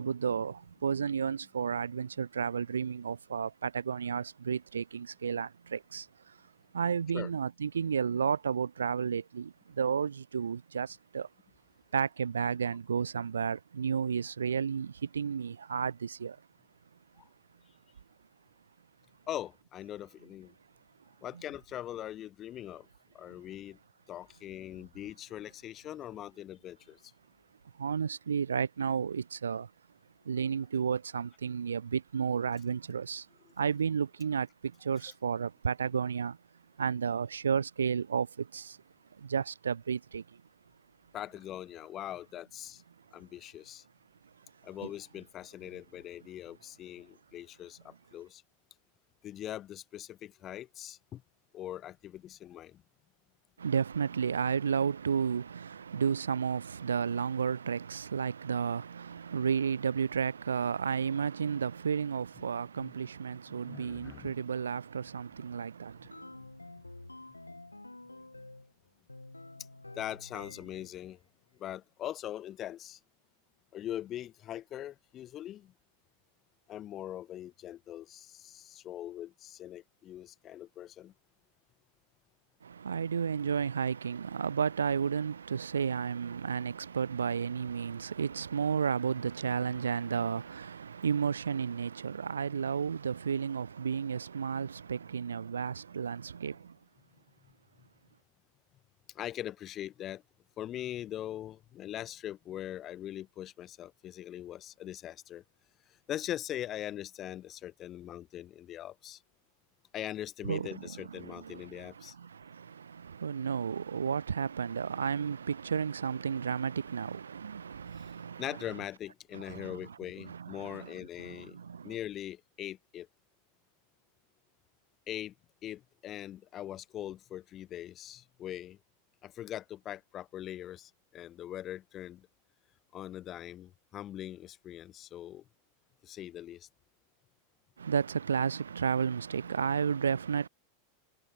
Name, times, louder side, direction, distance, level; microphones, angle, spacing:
voice 1, 0.0-6.4 6.7-11.3 11.9-16.4 27.8-29.7 30.3-33.3 33.6-36.4 36.8-38.8 39.2-40.4 44.8-44.9 53.6-66.3 82.6-96.8 110.4-118.5 119.3-119.8 120.2-120.9 121.2-121.9 137.8-140.5, right 6 dB, 70° right, 0.5 m, -32 dB
voice 2, 19.3-20.5 21.2-22.9 23.1-23.8 24.1-27.1 33.5-33.6 35.0-35.1 41.1-42.8 43.1-43.8 44.6-48.4 49.2-51.2 51.5-52.8 62.4-62.5 62.8-63.1 63.5-64.3 69.9-71.2 71.5-73.0 73.7-75.7 76.7-81.1 99.1-100.2 100.6-105.4 106.1-109.2 109.9-112.1 117.9-118.1 118.4-121.6 121.8-123.1 125.1-125.3 125.6-128.8 129.2-132.3 132.9-135.4 136.0-136.7, left 12 dB, 30° left, 2.1 m, -42 dB
sound 1, 66.1-68.7 69.1-71.0, left 2 dB, 85° left, 2.8 m, -49 dB
figure-of-eight pair, 90°, 0 cm